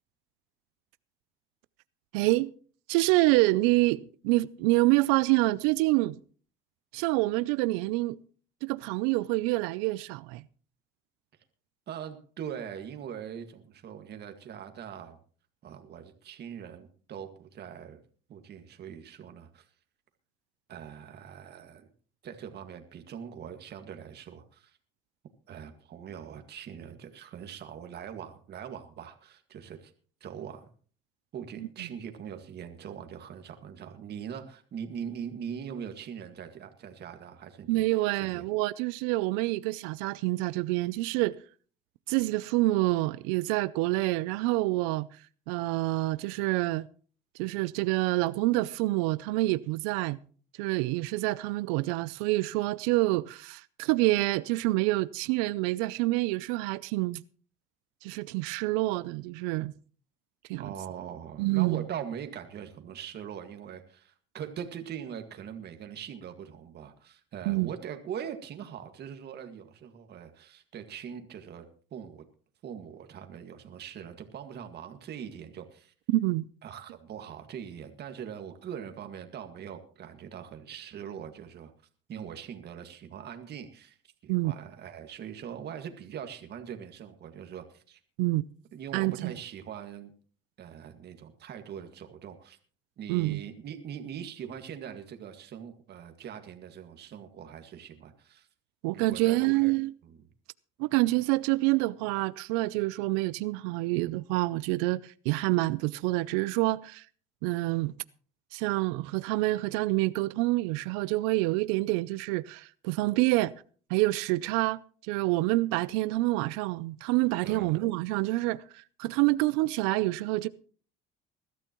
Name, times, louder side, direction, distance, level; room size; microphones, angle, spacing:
voice 1, 2.1-2.5 2.9-6.2 6.9-8.2 8.6-10.4 37.7-41.4 42.1-45.1 45.5-46.9 47.4-50.2 50.6-57.2 58.0-59.7 60.5-60.7 61.4-61.8 67.5-67.7 76.1-76.4 84.3-84.5 88.2-88.4 88.9-89.3 93.1-93.4 98.8-99.9 100.8-107.0 107.4-107.9 108.5-113.5 113.9-114.8 115.1-120.5, right 20 dB, 90° right, 0.5 m, -27 dB
voice 2, 11.9-15.2 15.6-18.0 18.3-19.7 20.7-21.9 22.2-24.8 25.5-29.9 30.2-30.7 31.3-37.9 38.1-38.4 60.6-72.2 72.6-75.9 76.6-81.7 82.1-84.0 84.2-88.0 88.7-90.1 90.6-92.6 93.0-98.5 98.9-99.7 100.0-100.2 117.4-117.8, right 8 dB, 55° right, 1.9 m, -42 dB
21.0 x 12.5 x 3.0 m
supercardioid pair, 95°, 21 cm